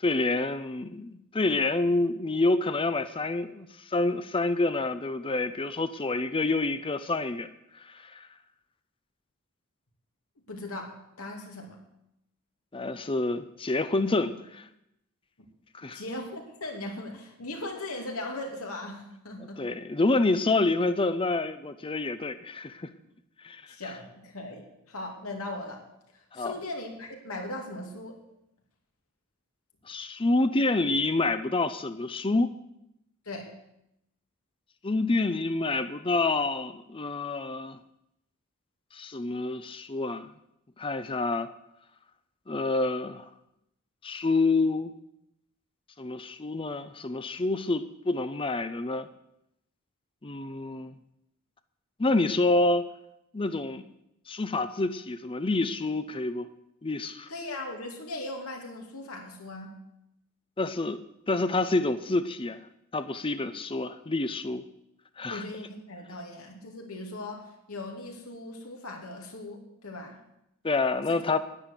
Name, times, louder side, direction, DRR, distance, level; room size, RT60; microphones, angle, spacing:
voice 1, 0.0-7.5 7.7-8.3 12.7-14.7 15.7-16.0 19.6-22.9 23.4-23.6 26.3-26.5 29.9-32.5 34.8-37.8 38.9-40.3 40.8-41.5 42.5-43.3 44.0-44.9 46.0-49.1 50.2-50.9 52.0-52.9 53.3-53.8 54.3-56.5 56.8-57.3 60.6-61.0 61.3-62.6 62.9-64.6 65.2-65.4 70.6-71.4, left 2 dB, 25° left, 11 dB, 0.6 m, -28 dB
voice 2, 10.5-11.8 15.8-19.6 23.7-25.8 26.3-28.2 33.2-33.5 57.3-59.8 65.3-70.2 71.1-71.2, left 2 dB, 80° left, 2 dB, 2.8 m, -39 dB
10.5 x 9.9 x 8.2 m, 0.81 s
head